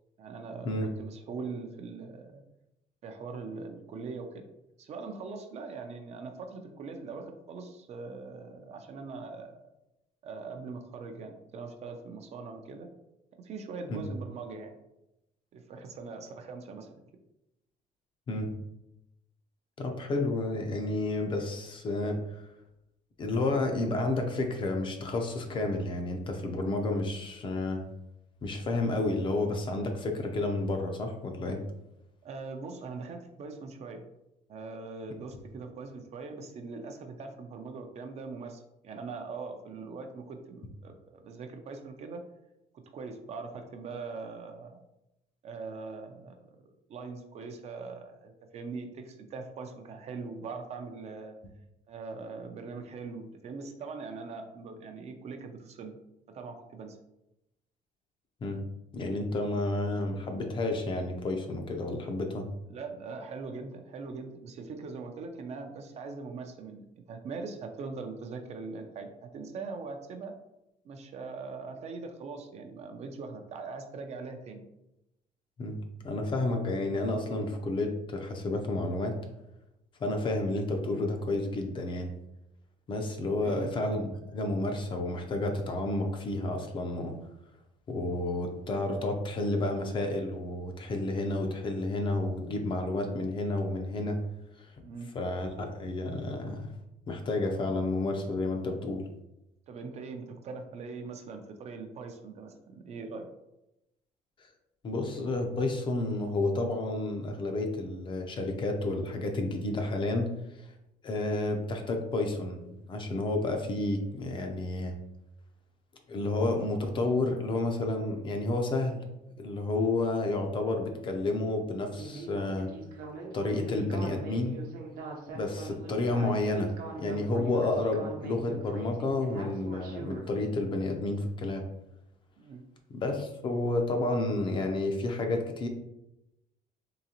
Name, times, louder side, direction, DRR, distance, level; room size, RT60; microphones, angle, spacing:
voice 1, 0.2-2.4 3.0-4.4 4.8-9.7 10.2-12.9 13.4-14.8 15.5-16.9 32.2-34.0 34.5-42.2 42.7-44.8 45.4-51.3 51.9-56.0 56.3-57.0 62.7-70.4 70.8-74.6 83.4-83.7 94.8-95.1 99.7-103.3 132.4-132.6, right 4 dB, 45° right, 5 dB, 0.4 m, -41 dB
voice 2, 19.8-22.2 23.2-27.8 28.4-31.6 58.4-58.6 58.9-62.5 75.6-79.2 80.0-82.1 82.9-87.2 87.9-94.2 94.6-94.7 95.1-96.7 97.1-99.0 104.8-110.3 111.0-112.6 112.9-115.0 116.1-119.0 119.4-122.7 123.3-124.6 125.3-131.6 132.9-135.7, left 2 dB, 30° left, 4 dB, 0.5 m, -30 dB
Speech synthesizer, 121.9-130.3, right 4 dB, 75° right, 0.8 m, -41 dB
3.8 x 3.1 x 2.8 m, 0.89 s
cardioid pair, 165°, 16 cm